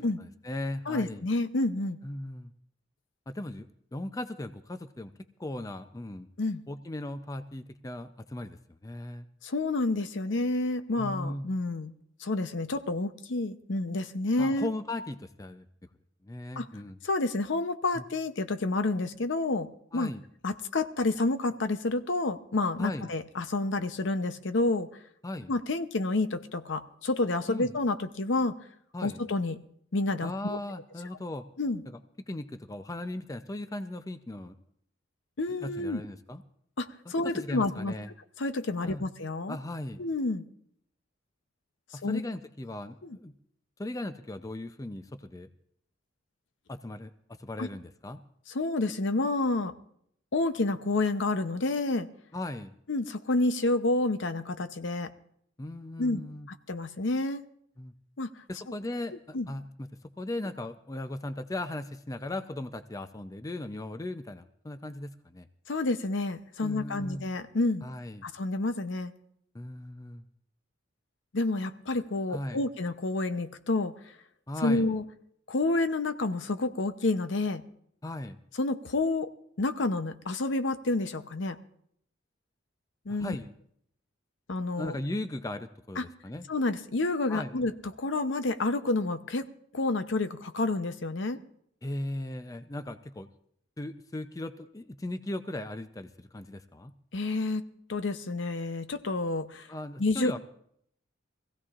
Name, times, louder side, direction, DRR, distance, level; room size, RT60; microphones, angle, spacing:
voice 1, 0.0-1.2 2.0-2.5 3.3-5.1 5.4-6.3 6.7-9.3 10.9-11.5 14.4-15.7 16.2-17.0 17.9-18.0 19.9-20.2 22.8-23.1 25.2-25.5 27.5-27.7 28.9-29.2 30.2-31.5 31.9-32.0 32.3-34.6 35.6-36.4 37.2-38.1 38.8-39.1 39.5-40.0 41.9-43.3 43.8-45.5 46.7-47.1 47.4-48.2 52.3-52.7 55.6-56.5 57.8-57.9 58.5-59.9 60.2-65.5 66.6-67.2 67.8-68.3 69.5-70.2 72.3-72.6 74.5-74.9 78.0-78.4 83.1-83.5 84.8-86.5 87.3-87.5 91.8-93.3 93.8-96.9 99.7-100.4, left 1 dB, 20° left, 10 dB, 0.5 m, -37 dB
voice 2, 0.9-2.0 6.4-6.6 9.4-11.9 12.2-14.7 16.6-16.7 17.0-20.1 20.4-24.9 25.5-28.5 29.0-29.6 29.9-30.6 31.6-31.8 35.4-36.0 36.8-37.9 38.4-39.6 40.0-40.4 42.0-42.2 43.0-43.2 47.6-47.7 48.5-49.7 50.3-52.1 52.9-55.1 56.0-56.2 56.5-57.4 58.2-58.3 59.3-59.5 65.7-67.9 68.2-69.1 71.3-73.9 74.6-75.0 75.5-77.6 78.6-79.3 79.6-81.6 83.1-83.4 84.5-85.0 86.0-86.1 86.5-87.7 88.0-89.5 89.7-91.4 97.1-97.6 97.9-99.7 100.0-100.3, left 2 dB, 70° left, 10 dB, 0.7 m, -29 dB
23.5 x 15.5 x 2.5 m, 0.68 s
head